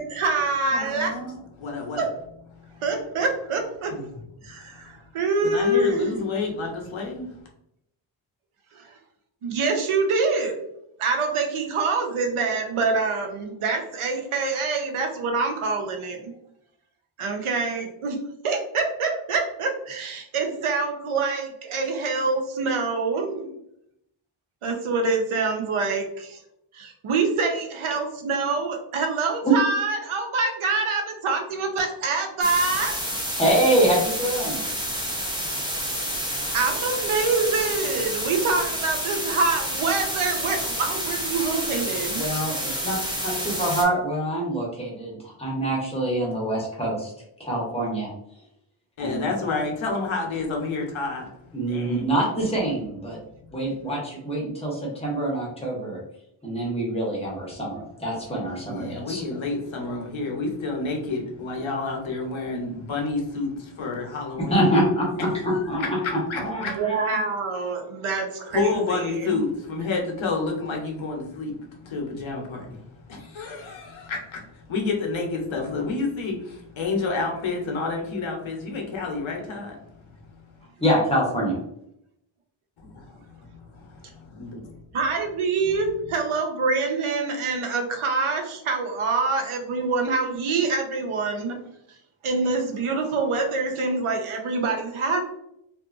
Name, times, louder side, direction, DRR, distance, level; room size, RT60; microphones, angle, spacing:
voice 1, 0.0-1.1 2.0-2.1 2.8-3.9 4.4-6.2 8.7-8.9 9.4-10.5 11.0-16.3 17.2-18.2 18.4-23.5 24.6-26.4 26.7-33.0 36.5-42.2 66.7-69.4 84.9-91.6 92.2-95.2, right 3 dB, 80° right, 3 dB, 0.7 m, -25 dB
voice 2, 0.7-2.1 2.6-2.7 3.9-4.1 4.7-4.8 5.4-7.4 49.0-52.0 53.1-53.6 58.6-64.7 65.5-65.9 66.3-66.8 68.5-80.7 82.8-84.8 85.6-85.9, left 3 dB, 70° left, 0 dB, 0.8 m, -30 dB
sound 1, 32.4-43.8, equal, 10° right, 0.4 m, -29 dB
voice 3, 33.4-34.6 42.1-47.1 47.4-48.1 49.0-49.3 51.5-53.2 53.5-56.0 56.4-59.2 64.5-66.0 66.3-66.7 67.0-67.2 80.8-81.6, right 1 dB, 10° left, -4 dB, 0.8 m, -25 dB
2.6 x 2.4 x 2.4 m, 0.78 s
wide cardioid pair, 175°, 49 cm